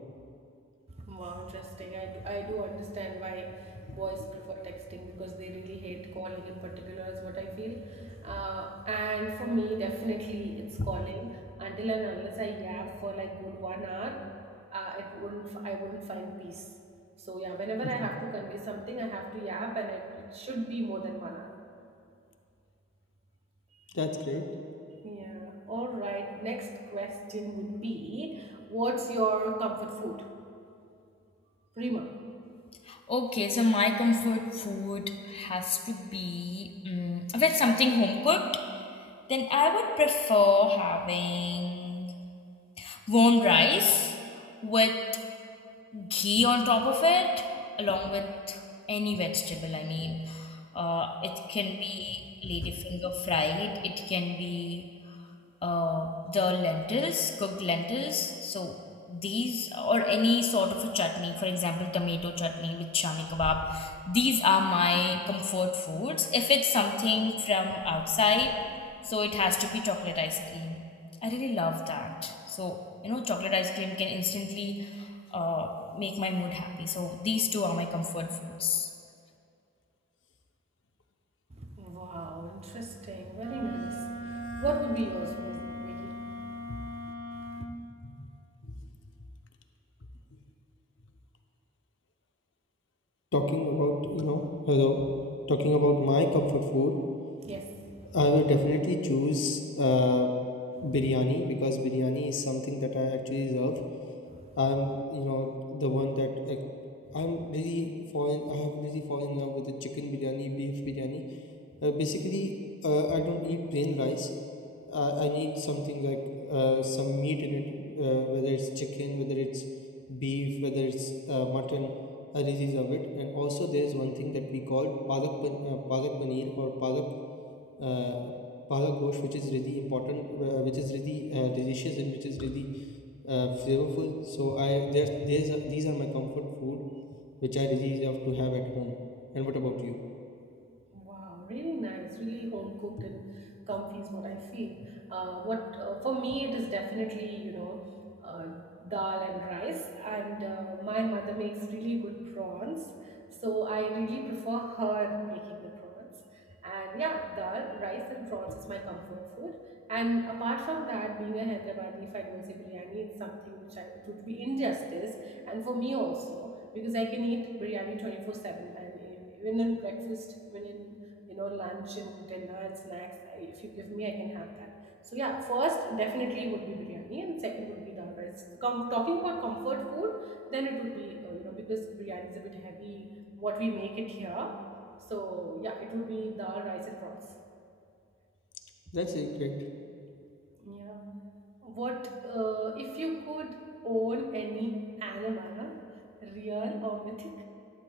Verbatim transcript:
Wow, interesting. I, do- I do understand why boys prefer texting because they really hate calling in particular, is what I feel. Uh, and for me, definitely it's calling. Until and unless I yap for like good one hour, uh, it wouldn't f- I wouldn't find peace. So yeah, whenever I have to convey something, I have to yap, and it, it should be more than one hour. That's great. Yeah. All right. Next question would be, what's your comfort food? Prima. Okay, so my comfort food has to be um, if it's something home cooked, then I would prefer having warm rice with ghee on top of it, along with any vegetable. I mean, uh, it can be ladyfinger fried, it can be uh, the lentils, cooked lentils. So these, or any sort of a chutney, for example, tomato chutney with shami kebab. These are my comfort foods. If it's something from outside, so it has to be chocolate ice cream. I really love that. So, you know, chocolate ice cream can instantly uh, make my mood happy. So, these two are my comfort foods. Wow, interesting. Very nice. What would be yours, Vicky? Talking about, you know, hello, talking about my comfort food, Yes. I will definitely choose uh, biryani because biryani is something that I actually love. I'm, you know, the one that like, I'm really fallen. I have really fallen in love with the chicken biryani, beef biryani. Uh, basically, uh, I don't eat plain rice. Uh, I need something like uh, some meat in it, uh, whether it's chicken, whether it's beef, whether it's uh, mutton. I really love it. And also, there's one thing that we call palak, pan- uh, palak paneer or palak uh, palak gosht, which is really important, uh, which is really uh, delicious and which is really uh, flavorful. So I there's, there's a, these are my comfort food, which I really love to have at home. And what about you? Wow, really nice, really home cooked and comfy is what I feel. Uh, what uh, For me it is definitely, you know, uh, dal and rice, and uh, my mother makes really good prawns, so I really prefer her making the prawns. And yeah, dal, rice, and prawns is my comfort food. And apart from that, being a Hyderabadi, if I don't say biryani, it's something which I, it would be injustice. And for me also, because I can eat biryani twenty-four seven, and e- even in breakfast, even in, you know, lunch and dinner and snacks, I- if you give me, I can have that. So yeah, first definitely would be biryani, and second would be dal rice. Com- talking about comfort food, then it would be, uh, you know, because biryani is a bit heavy, what we make it here. So yeah, it would be dal, rice, and prawns. That's it, great. Yeah. What uh, if you could own any animal, real or mythic?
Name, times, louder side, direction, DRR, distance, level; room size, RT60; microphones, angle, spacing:
voice 1, 0.9-14.3 14.7-16.6 17.2-21.5 25.0-30.3 31.8-32.2 81.5-86.6 87.0-87.1 87.4-87.6 97.4-98.1 104.3-104.6 140.9-147.9 148.2-153.2 153.4-156.1 156.6-159.6 159.9-171.0 171.3-174.7 175.1-183.1 183.4-184.6 185.1-187.2 190.6-191.1 191.6-195.8 196.2-197.4, right 2 dB, 30° right, 4 dB, 0.6 m, -35 dB
voice 2, 23.9-24.4 52.6-52.7 84.5-84.6 88.0-88.2 88.6-88.7 93.3-95.0 95.5-97.0 98.1-100.3 100.8-103.8 104.6-106.6 107.1-111.2 111.8-112.5 112.8-114.3 114.9-119.6 120.1-121.9 122.3-127.0 127.8-128.3 128.7-132.7 133.2-136.8 137.4-138.9 139.3-140.0 188.9-189.5, left 2 dB, 65° left, 5 dB, 0.7 m, -29 dB
voice 3, 32.9-38.6 39.3-42.1 42.8-44.2 44.6-45.0 45.9-47.5 47.8-48.6 48.9-54.9 55.6-58.7 59.1-68.5 69.0-70.8 71.2-72.8 73.0-78.9, left 4 dB, 30° left, 6 dB, 0.5 m, -28 dB
sound 1, 63.3-63.5 64.6-64.9 67.7-70.5, equal, 15° right, 2.3 m, -49 dB
Wind instrument woodwind instrument, 83.4-87.7, equal, 65° right, 1.0 m, -39 dB
13.5 x 12.0 x 2.3 m, 2.5 s
head